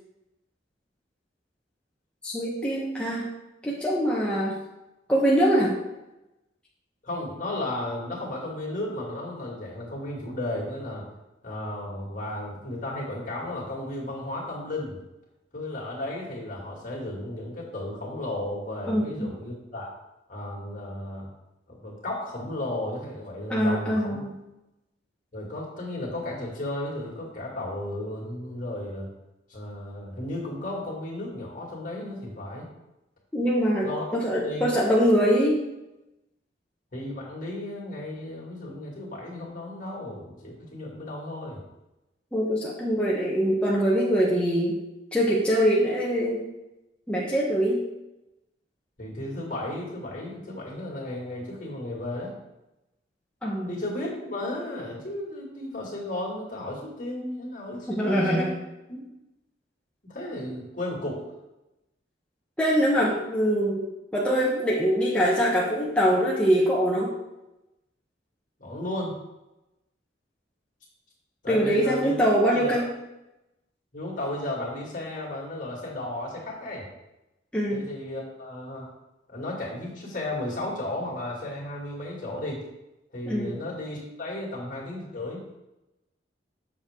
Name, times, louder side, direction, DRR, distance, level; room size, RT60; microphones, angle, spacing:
voice 1, 2.2-3.3 3.6-4.6 5.1-5.8 18.9-19.3 23.5-24.3 33.3-35.6 42.3-44.8 45.1-46.5 47.1-47.9 53.4-53.8 57.9-58.6 62.6-63.9 64.1-67.1 71.5-72.9 77.5-77.8 83.3-83.6, equal, 5° left, -5 dB, 0.9 m, -23 dB
voice 2, 7.0-11.1 11.4-15.0 15.5-19.9 20.3-21.3 21.7-24.2 25.3-29.1 29.5-32.7 33.8-34.1 34.3-34.7 36.9-41.6 49.0-52.3 53.6-58.5 58.9-59.0 60.1-61.2 68.6-69.1 71.4-72.2 72.5-72.8 73.9-76.9 77.7-78.9 79.3-82.6 83.1-85.4, left 1 dB, 45° left, -4 dB, 2.4 m, -34 dB
7.0 x 6.6 x 3.7 m, 0.94 s
head